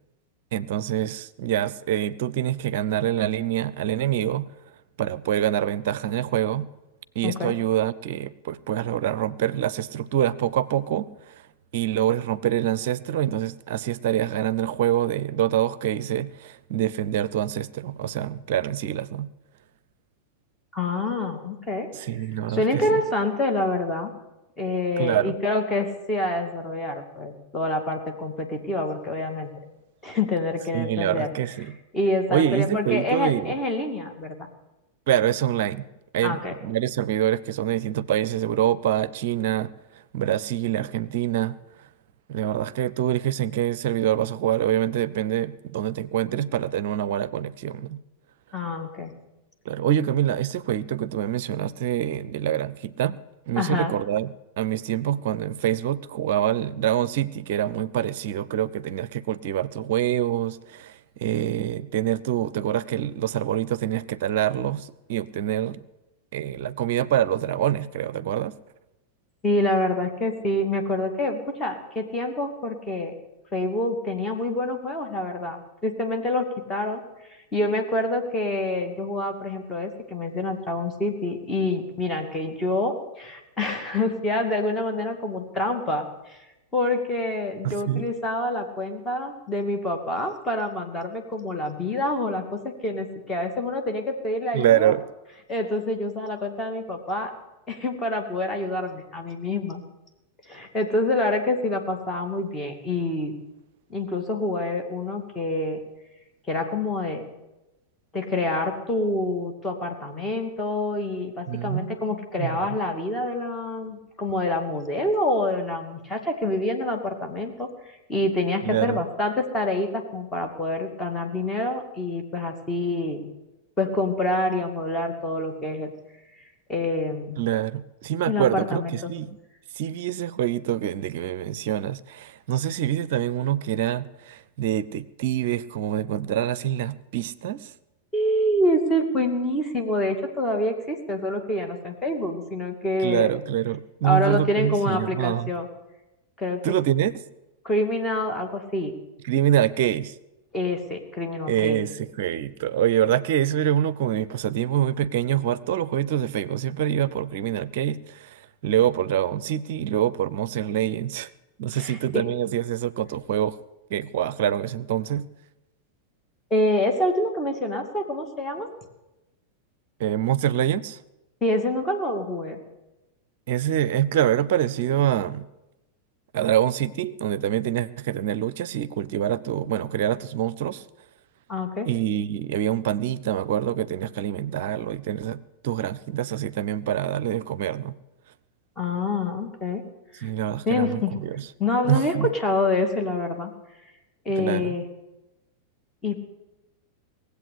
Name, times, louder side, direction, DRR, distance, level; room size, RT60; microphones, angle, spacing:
voice 1, 0.5-4.5 5.0-6.7 7.2-11.5 11.7-19.3 21.9-23.0 25.0-25.4 30.7-31.8 32.3-33.5 35.1-35.9 36.1-39.7 40.1-41.6 42.3-48.0 49.6-53.2 53.5-65.8 66.3-68.6 87.6-88.1 94.5-95.1 111.5-112.8 118.6-119.0 127.4-129.4 129.7-137.7 143.0-145.5 146.6-147.1 149.2-150.2 151.5-161.3 161.6-163.6 163.9-165.3 170.0-171.0 173.5-175.5 176.3-180.8 181.9-188.0 190.2-191.5 191.8-192.3 194.4-194.8, right 11 dB, 55° right, 19 dB, 0.5 m, -25 dB
voice 2, 7.2-7.6 20.7-21.9 22.5-24.1 24.6-29.5 30.0-31.3 31.9-34.5 36.2-36.5 48.5-49.1 53.6-53.9 69.4-73.1 73.5-77.0 77.5-86.4 86.7-94.9 95.5-97.3 97.7-99.8 100.5-103.3 103.9-105.8 106.5-107.3 108.1-117.7 118.1-123.3 123.8-125.9 126.7-127.4 128.3-129.1 138.1-143.3 144.0-145.7 146.4-146.7 147.6-149.0 150.5-151.8 161.7-162.2 166.5-168.7 171.4-172.6 181.5-181.9 188.8-189.8 190.2-190.3 190.7-191.1 191.6-193.5 194.3-194.9 196.0-196.2, left 1 dB, 15° left, 3 dB, 2.4 m, -26 dB
19.0 x 8.1 x 8.4 m, 0.98 s
figure-of-eight pair, 90°, 0 cm